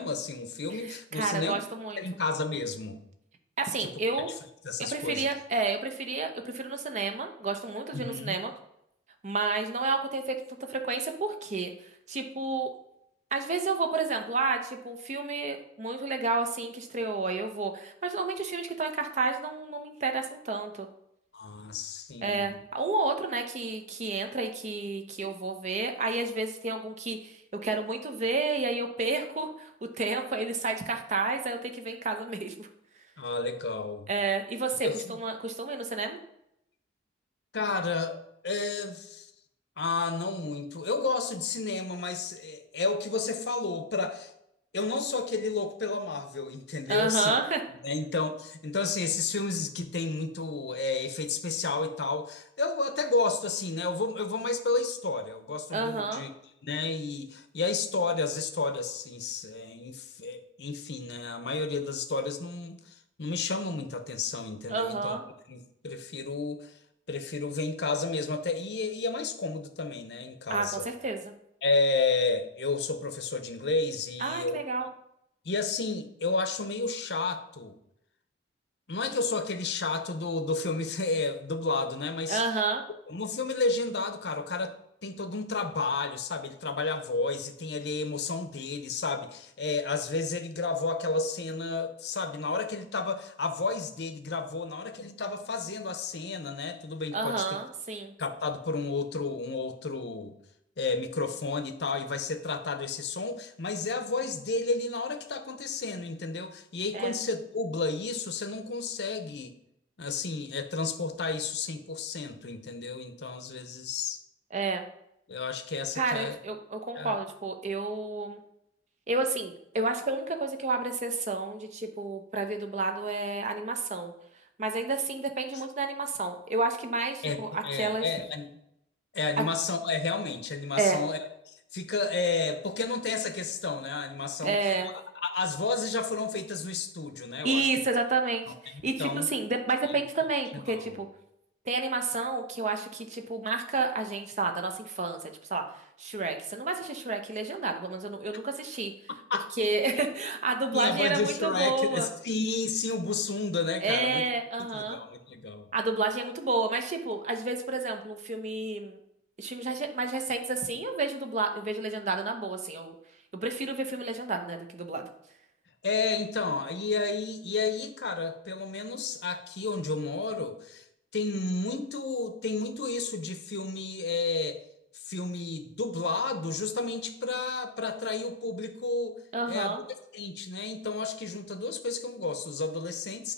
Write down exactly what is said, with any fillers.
assim, um filme? No Cara, eu cinema gosto ou muito. em casa mesmo? Assim, Tipo, eu Netflix, eu essas preferia, coisas. é, eu preferia, eu prefiro no cinema, gosto muito de ir no Uhum. cinema, mas não é algo que eu tenho feito com tanta frequência, porque, tipo, às vezes eu vou, por exemplo, ah, tipo, um filme muito legal assim que estreou, aí eu vou. Mas normalmente os filmes que estão em cartaz não, não me interessam tanto. Ah, sim. Um ou outro, né, que, que entra e que, que eu vou ver. Aí às vezes tem algum que eu quero muito ver, e aí eu perco o tempo, aí ele sai de cartaz, aí eu tenho que ver em casa mesmo. Ah, legal. É, e você, Eu, costuma, costuma ir no cinema? cara, é... ah, não muito. Eu gosto de cinema, mas é, é o que você falou. Para eu não sou aquele louco pela Marvel, entendeu? Assim, Aham. né? Então, então assim, esses filmes que tem muito é, efeito especial e tal, eu até gosto, assim, né? Eu vou, eu vou mais pela história. Eu gosto do, de, Aham. né? E, e a história, as histórias, em- é, enf- é, enfim, né? A maioria das histórias não, não me chamam muita atenção, entendeu? Então, Aham. eu prefiro, prefiro ver em casa mesmo, até, e, e é mais cômodo também, né? Em Ah, com casa. certeza. É, eu sou professor de inglês e Ah, que eu legal. e assim, eu acho meio chato. Não é que eu sou aquele chato do, do filme é, dublado, né? Mas Aham. no filme legendado, cara, o cara tem todo um trabalho, sabe? Ele trabalha a voz e tem ali a emoção dele, sabe? É, às vezes ele gravou aquela cena, sabe? Na hora que ele tava. A voz dele gravou, na hora que ele tava fazendo a cena, né? Tudo bem que pode ter Aham, sim. captado por um outro, um outro é, microfone e tal, e vai ser tratado esse som, mas é a voz dele ali na hora que tá acontecendo, entendeu? E aí, quando É. você dubla isso, você não consegue, assim, é, transportar isso cem por cento, entendeu? Então, às vezes, É. eu acho que essa que Cara, é. eu, eu concordo. é- Tipo, eu. Eu, assim, eu acho que a única coisa que eu abro exceção de, tipo, pra ver dublado é animação. Mas ainda assim depende muito da animação. Eu acho que mais, É, tipo, aquelas. é, é, é a- animação, é realmente, a animação É. é, fica, é, porque não tem essa questão, né? A animação, É. a- a- as vozes já foram feitas no estúdio, né? Eu acho que, Isso, exatamente. E, tipo então, assim, de- mas depende também, porque, tipo, não. tem animação que eu acho que, tipo, marca a gente, sei lá, da nossa infância. Tipo, sei lá, Shrek. Você não vai assistir Shrek legendado, pelo menos eu, nu- eu nunca assisti, porque a E a dublagem voz era do muito Shrek, boa. sim, sim, o Bussunda, né, cara? Muito, É, muito aham. legal, muito legal. A dublagem é muito boa, mas, tipo, às vezes, por exemplo, um filme. Os filmes mais mais recentes, assim, eu vejo dublado, eu vejo legendado na boa, assim. Eu, eu prefiro ver filme legendado, né, do que dublado. É, então, e aí, e aí, cara, pelo menos aqui onde eu moro, tem muito, tem muito isso de filme, é, filme dublado, justamente para para atrair o público é, Aham. adolescente, né? Então, acho que junta duas coisas que eu gosto, os adolescentes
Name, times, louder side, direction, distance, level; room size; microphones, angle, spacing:
voice 1, 0.0-1.6 2.0-3.0 3.8-4.3 4.6-5.3 7.9-8.3 21.3-22.6 33.2-34.1 34.8-35.2 37.5-39.3 39.8-44.3 44.7-47.3 47.8-56.3 56.6-62.8 63.2-65.2 65.5-66.7 67.1-70.9 71.6-74.6 75.4-77.7 78.9-82.4 83.1-97.4 98.2-100.3 100.8-109.5 110.0-114.2 115.3-116.4 116.9-117.2 127.2-128.5 129.1-131.2 131.5-134.6 135.2-137.8 139.0-139.3 140.7-141.0 149.3-149.5 150.7-154.2 154.6-155.7 165.8-170.8 171.1-174.6 175.1-179.2 179.5-179.8 180.1-183.3, left 4 dB, 70° left, 0.7 m, -31 dB
voice 2, 0.8-2.0 3.6-4.3 4.8-8.5 9.2-10.4 10.7-11.7 12.1-12.7 13.3-20.9 22.2-27.4 27.6-29.7 30.0-32.7 34.1-36.2 46.9-47.6 55.7-56.2 64.7-65.2 70.5-71.3 74.2-74.9 82.3-82.8 97.1-98.1 106.9-107.2 114.5-114.9 116.0-118.4 119.1-124.1 124.6-128.1 130.8-131.0 134.4-134.9 137.4-141.1 141.7-145.2 145.5-145.7 146.0-148.9 149.6-152.1 153.8-155.0 155.7-159.0 159.4-162.9 163.4-165.1 179.3-179.8, right 3 dB, 40° right, 0.7 m, -30 dB
8.4 x 3.0 x 5.5 m
head